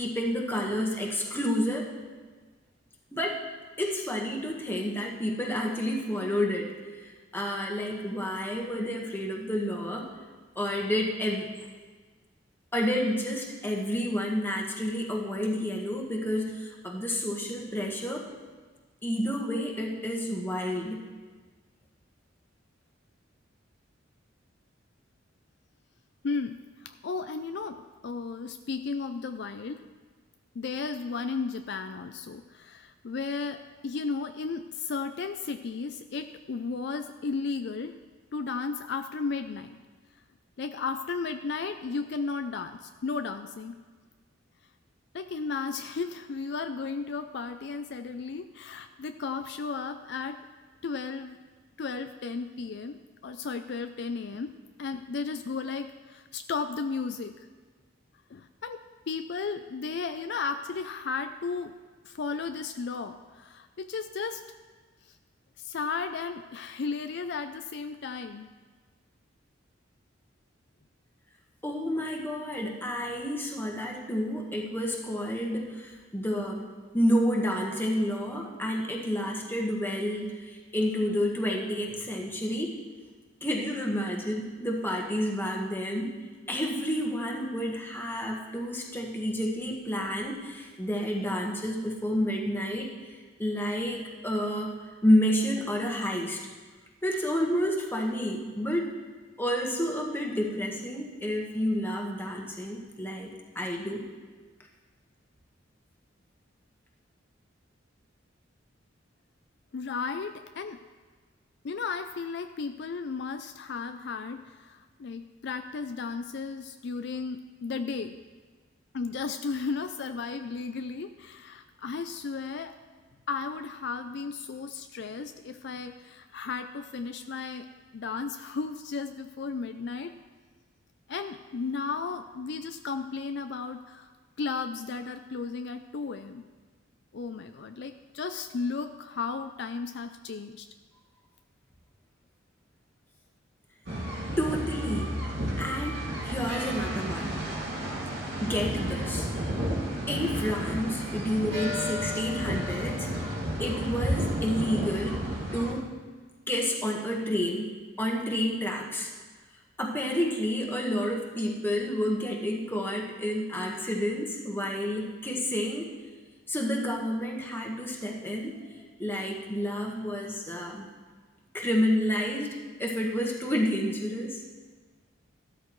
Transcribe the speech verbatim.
keeping the colors exclusive. But it's funny to think that people actually followed it. Uh, like, why were they afraid of the law? Or did ev- or did just everyone naturally avoid yellow because of the social pressure? Either way, it is wild. Hmm. Oh, and you know, uh, speaking of the wild, there's one in Japan also, where, you know, in certain cities it was illegal to dance after midnight. Like after midnight, you cannot dance, no dancing. Like imagine you are going to a party and suddenly the cops show up at twelve, twelve ten p.m, or sorry, twelve ten a.m, and they just go like, stop the music. And people, they, you know, actually had to follow this law, which is just sad and hilarious at the same time. Oh my god, I saw that too. It was called the No Dancing Law and it lasted well into the twentieth century. Can you imagine the parties back then? Everyone would have to strategically plan their dances before midnight, like a mission or a heist. It's almost funny, but also a bit depressing if you love dancing like I do. Right? And you know, I feel like people must have had like practice dances during the day just to, you know, survive legally. I swear I would have been so stressed if I had to finish my dance moves just before midnight. And now we just complain about clubs that are closing at two a m. Oh my god, like just look how times have changed. Totally. And here's another one. Get this. In France during sixteen hundreds, it was illegal to kiss on a train, on train tracks. Apparently, a lot of people were getting caught in accidents while kissing, so the government had to step in. Like, love was uh, criminalized if it was too dangerous.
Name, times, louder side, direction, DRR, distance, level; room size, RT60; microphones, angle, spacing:
voice 1, 0.0-1.9 3.1-3.4 3.8-10.1 10.5-11.5 12.7-18.3 19.0-21.0 71.6-76.7 76.9-82.8 83.4-86.2 86.5-94.7 95.0-96.4 97.0-98.9 99.4-103.3 103.5-104.0 144.4-145.1 145.6-147.4 148.4-149.3 150.1-153.3 153.6-155.9 156.5-157.7 158.0-159.1 159.8-165.9 166.5-168.7 169.0-170.9 171.5-172.5 172.8-174.4, equal, 10° left, -1 dB, 1.4 m, -30 dB
voice 2, 26.2-29.8 30.6-38.0 38.3-39.8 40.6-43.8 45.1-50.4 50.8-51.4 51.8-54.5 54.8-57.5 58.3-58.8 59.1-61.8 62.0-64.4 65.1-65.2 65.6-68.5 109.7-110.8 111.6-118.2 118.9-122.7 123.3-127.6 127.9-130.1 131.1-134.1 134.4-136.5 137.1-140.7, left 4 dB, 60° left, 8 dB, 0.4 m, -34 dB
sound 1, 143.9-155.7, equal, 60° right, 2.3 m, -32 dB
13.5 x 12.5 x 3.1 m, 1.4 s
head